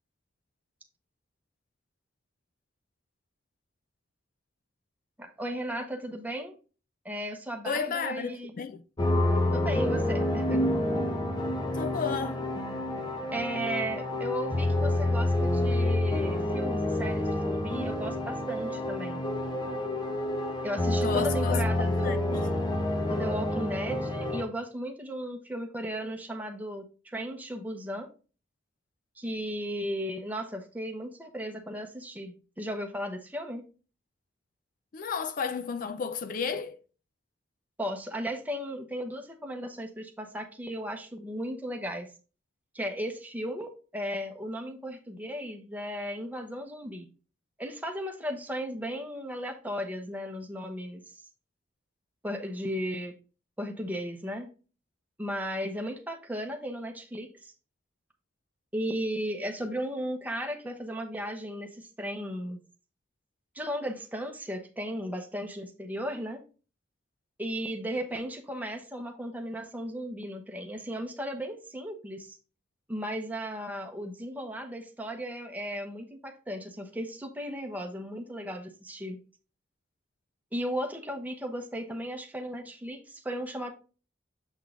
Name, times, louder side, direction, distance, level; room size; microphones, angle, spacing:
voice 1, 5.2-6.6 7.0-8.5 9.5-10.6 13.3-19.2 20.6-22.5 23.1-28.1 29.2-33.7 37.8-42.1 42.7-47.1 47.6-51.0 52.2-53.1 53.6-54.5 55.2-57.5 58.7-62.6 63.5-66.4 67.4-72.4 72.9-79.2 80.5-83.7, equal, 10° right, 1.0 m, -35 dB
voice 2, 7.6-8.8 11.6-12.4 21.0-22.4 34.9-36.8, left 6 dB, 45° left, 0.4 m, -33 dB
sound 1, 9.0-24.4, left 1 dB, 25° left, 0.9 m, -28 dB
7.2 x 3.7 x 3.7 m
head